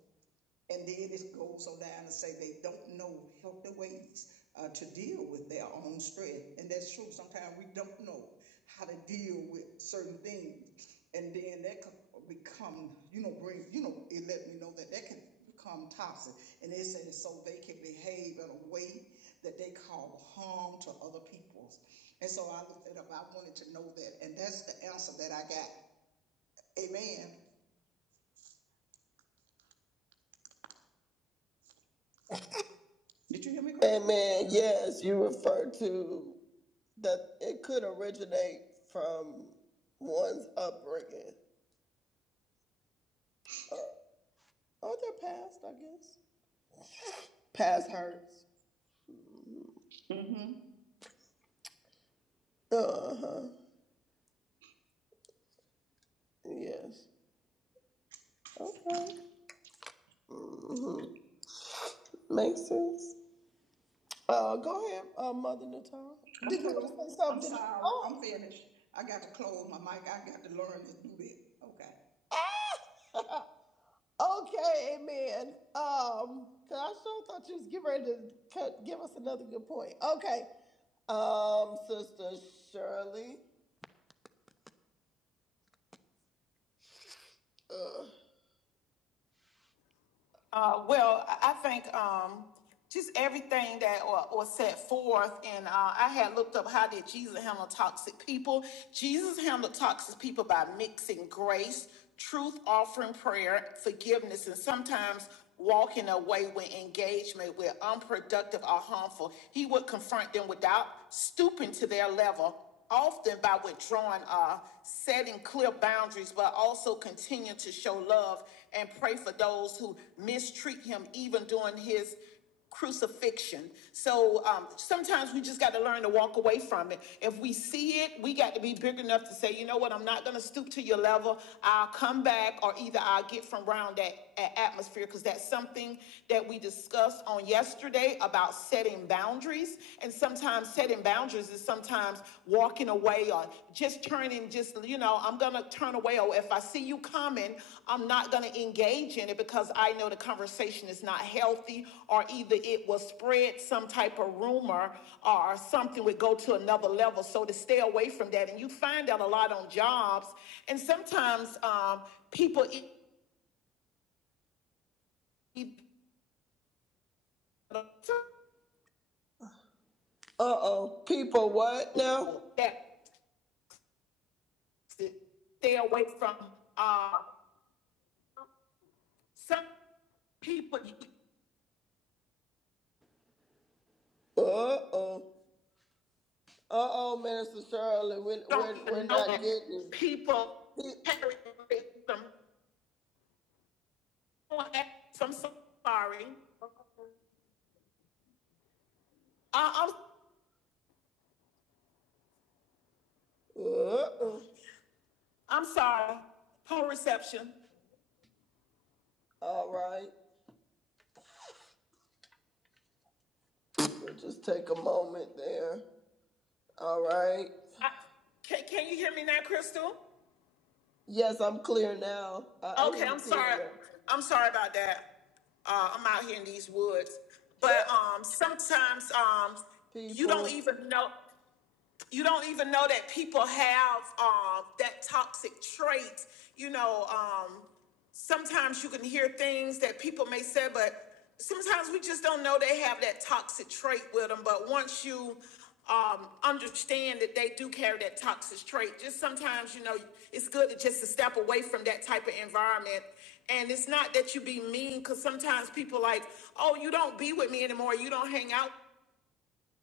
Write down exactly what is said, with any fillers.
And then it goes on down and say they don't know healthy ways uh, to deal with their own stress. And that's true. Sometimes we don't know how to deal with certain things. And then that could become, you know, bring, you know, it let me know that that can become toxic. And they said so they can behave in a way that they cause harm to other people. And so I looked it up. I wanted to know that. And that's the answer that I got. Amen. Did you hear me? Amen. Yes, you refer to that it could originate from one's upbringing. Uh, oh, they're past, I guess. Past hurts. Mm-hmm. Uh-huh. Yes. Okay. Mm-hmm. Makes sense. Uh, go ahead, uh, Mother Natal. Did you want to say something? I'm sorry. Oh. I'm finished. I got to close my mic. I got to learn to do that. Okay. Ah! Okay, amen. Um, cause I sure thought you was getting ready to cut, give us another good point. Okay. Um, Sister Shirley. Uh. Uh, well, I think um, just everything that was set forth, and uh, I had looked up how did Jesus handle toxic people. Jesus handled toxic people by mixing grace, truth, offering prayer, forgiveness, and sometimes walking away when engagement with unproductive or harmful. He would confront them without stooping to their level, often by withdrawing, uh, setting clear boundaries, but also continue to show love and pray for those who mistreat him, even during his crucifixion. So um, sometimes we just got to learn to walk away from it. If we see it, we got to be big enough to say, you know what, I'm not going to stoop to your level. I'll come back, or either I'll get from around that atmosphere, because that's something that we discussed on yesterday about setting boundaries. And sometimes setting boundaries is sometimes walking away, or just turning, just, you know, I'm going to turn away. Or if I see you coming, I'm not going to engage in it because I know the conversation is not healthy, or either it will spread some type of rumor or something would go to another level. So to stay away from that. And you find that a lot on jobs. And sometimes um, people Uh-oh. People what now? That stay away from uh, some people. Uh-oh. Uh-oh, Minister Shirley. We're, we're, we're not getting people. I'm so sorry. Uh, I'm Uh-oh. I'm sorry. Poor reception. All right. We'll just take a moment there. All right. I, can, can you hear me now, Crystal? Yes, I'm clear now. I, okay, I'm sorry. I'm sorry about that. Uh, I'm out here in these woods. But um, sometimes um, you don't even know. You don't even know that people have um, that toxic trait. You know, um, sometimes you can hear things that people may say, but sometimes we just don't know they have that toxic trait with them. But once you um, understand that they do carry that toxic trait, just sometimes, you know, it's good to just to step away from that type of environment. And it's not that you be mean, because sometimes people like, oh, you don't be with me anymore. You don't hang out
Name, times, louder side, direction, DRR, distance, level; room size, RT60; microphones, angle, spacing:
voice 1, 0.7-15.2 15.6-25.7 26.8-27.3 28.4-28.5 32.2-32.3 33.3-33.9 43.5-43.7 49.9-50.6 54.6-54.7 58.1-58.2 58.4-59.0 66.3-66.9 67.3-71.3 71.6-71.9, right 9 dB, 75° right, 10 dB, 0.7 m, -43 dB
voice 2, 32.3-32.6 33.8-36.3 37.0-38.6 38.9-39.5 40.0-41.3 43.7-43.9 44.8-46.0 46.8-47.3 47.5-48.2 49.1-49.7 52.7-53.5 56.4-57.0 58.6-59.1 59.8-59.9 60.3-61.1 61.5-62.0 62.3-63.0 64.3-66.2 66.4-68.1 72.3-72.8 73.1-73.4 74.2-80.4 81.1-83.4 86.9-87.3 87.7-88.1 169.4-169.5 170.4-172.3 184.4-185.2 186.7-189.9 190.8-191.0 203.6-204.4 209.4-210.1 211.3-211.7 213.7-215.8 216.8-217.8 221.1-223.7 227.7-227.9 229.9-230.5, equal, ahead, 11 dB, 0.8 m, -34 dB
voice 3, 90.5-92.4 92.9-101.8 102.2-105.3 105.6-110.9 111.1-112.5 112.9-114.6 115.1-122.1 122.7-162.0 162.3-162.8 165.6-165.7 167.7-168.2 172.3-172.7 175.0-175.1 175.6-176.5 176.8-177.2 178.4-178.5 179.5-179.6 180.4-180.9 188.5-189.4 189.9-190.5 191.0-191.8 192.1-192.3 194.5-194.9 195.1-195.5 195.8-196.7 197.0-197.1 199.5-199.9 205.5-206.2 206.7-207.5 217.8-217.9 218.4-219.9 222.8-223.6 224.1-225.0 225.6-227.0 227.6-229.6 230.1-231.1 232.1-237.6 238.2-240.9 241.4-250.0 250.3-258.7, left 14 dB, 70° left, 17 dB, 0.4 m, -31 dB
10.0 x 9.6 x 5.8 m, 0.93 s
figure-of-eight pair, 50°, 0 cm